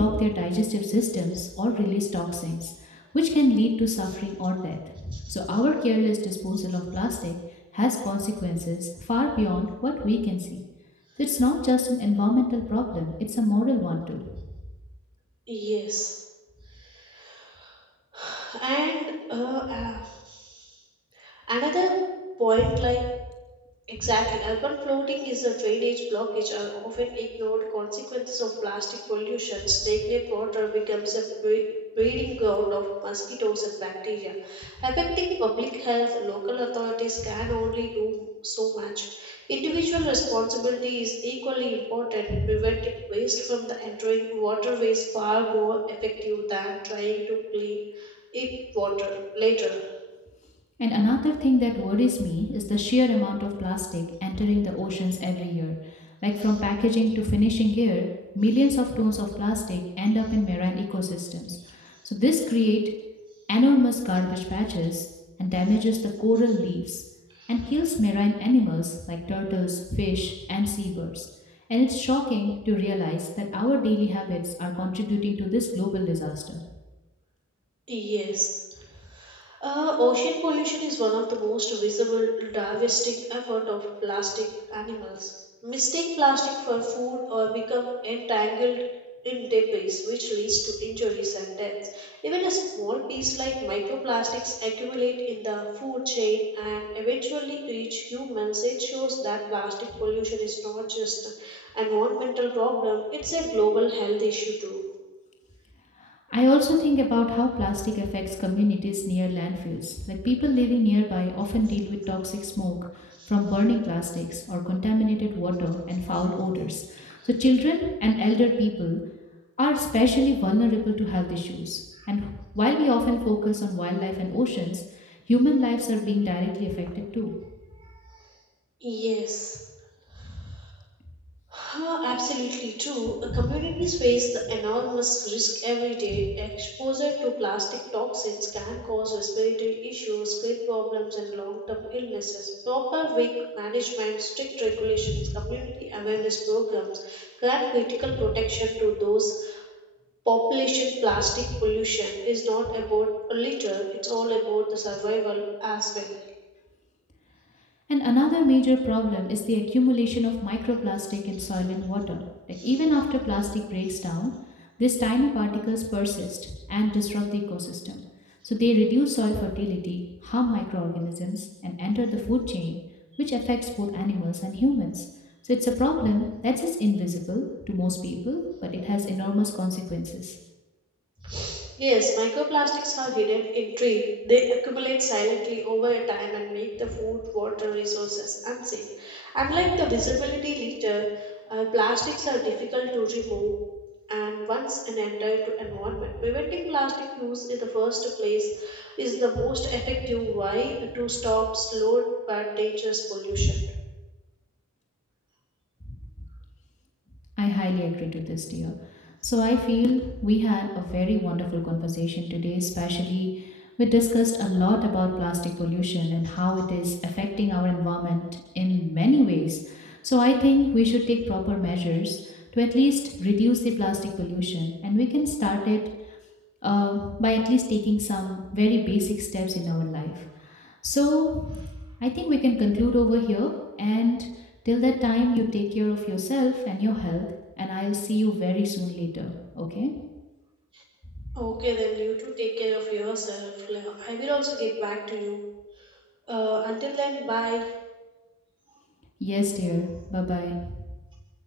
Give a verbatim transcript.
block their digestive systems or release toxins, which can lead to suffering or death. So, our careless disposal of plastic has consequences far beyond what we can see. So, it's not just an environmental problem, it's a moral one too. Yes. And uh, uh, another point, like exactly, urban flooding is a drainage blockage are often ignored consequences of plastic pollution. Stagnant water becomes a bre- breeding ground of mosquitoes and bacteria, affecting public health. Local authorities can only do so much. Individual responsibility is equally important. Preventing waste from the entering waterways far more effective than trying to clean it water later. And another thing that worries me is the sheer amount of plastic entering the oceans every year. Like from packaging to finishing gear, millions of tons of plastic end up in marine ecosystems. So this creates enormous garbage patches and damages the coral reefs and kills marine animals like turtles, fish, and seabirds. And it's shocking to realize that our daily habits are contributing to this global disaster. Yes. Uh, ocean pollution is one of the most visible devastating effort of plastic animals. Mistake plastic for food or become entangled in debris, which leads to injuries and deaths. Even a small piece like microplastics accumulate in the food chain and eventually reach humans. It shows that plastic pollution is not just an environmental problem, it's a global health issue too. I also think about how plastic affects communities near landfills. Like people living nearby often deal with toxic smoke from burning plastics or contaminated water and foul odors. So children and elder people are especially vulnerable to health issues. And while we often focus on wildlife and oceans, human lives are being directly affected too. Yes. Huh, absolutely true. Uh, Communities face the enormous risk every day. Exposure to plastic toxins can cause respiratory issues, skin problems, and long term illnesses. Proper waste management, strict regulations, community awareness programs grant critical protection to those population. Plastic pollution is not about a litter, it's all about the survival as well. And another major problem is the accumulation of microplastic in soil and water. Like even after plastic breaks down, these tiny particles persist and disrupt the ecosystem. So they reduce soil fertility, harm microorganisms, and enter the food chain, which affects both animals and humans. So it's a problem that is invisible to most people, but it has enormous consequences. Yes, microplastics are hidden in tree. They accumulate silently over a time and make the food, water resources unsafe. Unlike the visibility litter, uh, plastics are difficult to remove and once and enter to environment. Preventing plastic use in the first place is the most effective way to stop slow but dangerous pollution. I highly agree to this, dear. So I feel we had a very wonderful conversation today, especially we discussed a lot about plastic pollution and how it is affecting our environment in many ways. So I think we should take proper measures to at least reduce the plastic pollution, and we can start it uh, by at least taking some very basic steps in our life. So I think we can conclude over here, and till that time, you take care of yourself and your health, and I'll see you very soon later. Okay? Okay, then you too take care of yourself. Like, I will also get back to you. Uh, until then, bye. Yes, dear. Bye bye.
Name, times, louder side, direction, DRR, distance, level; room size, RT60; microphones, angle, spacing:
voice 1, 0.0-4.8 5.0-7.3 7.7-10.6 11.2-14.2 42.3-42.5 50.8-55.8 56.2-58.1 58.3-62.8 63.5-65.1 65.4-67.0 67.5-71.3 71.7-76.6 106.3-119.0 119.6-121.8 122.1-124.8 125.3-127.3 133.3-133.5 136.1-136.2 145.1-145.2 157.9-164.3 164.8-168.0 168.4-172.8 173.2-175.0 175.5-180.3 203.4-203.5 207.4-208.7 209.2-218.2 218.5-225.8 226.6-230.2 230.5-231.6 232.0-233.5 233.8-234.2 234.6-237.2 237.6-239.9 249.2-250.6, left 2 dB, 35° left, 1 dB, 3.1 m, -25 dB
voice 2, 15.5-16.1 16.8-17.8 18.1-20.7 21.1-21.9 22.4-23.0 23.9-31.6 32.0-48.5 48.7-49.9 56.4-56.5 67.4-67.5 77.9-78.6 79.1-84.5 84.7-85.3 85.6-88.8 89.2-99.7 100.0-104.8 113.2-113.3 117.2-117.3 128.8-129.6 130.1-130.4 130.6-130.7 131.5-137.7 137.9-143.3 143.6-149.6 150.3-156.2 161.4-161.5 162.5-162.8 181.2-193.5 194.1-203.6 240.7-240.8 241.4-245.4 246.3-247.7, right 1 dB, 25° right, 0 dB, 6.8 m, -27 dB
28.5 x 16.0 x 6.9 m, 1.1 s
head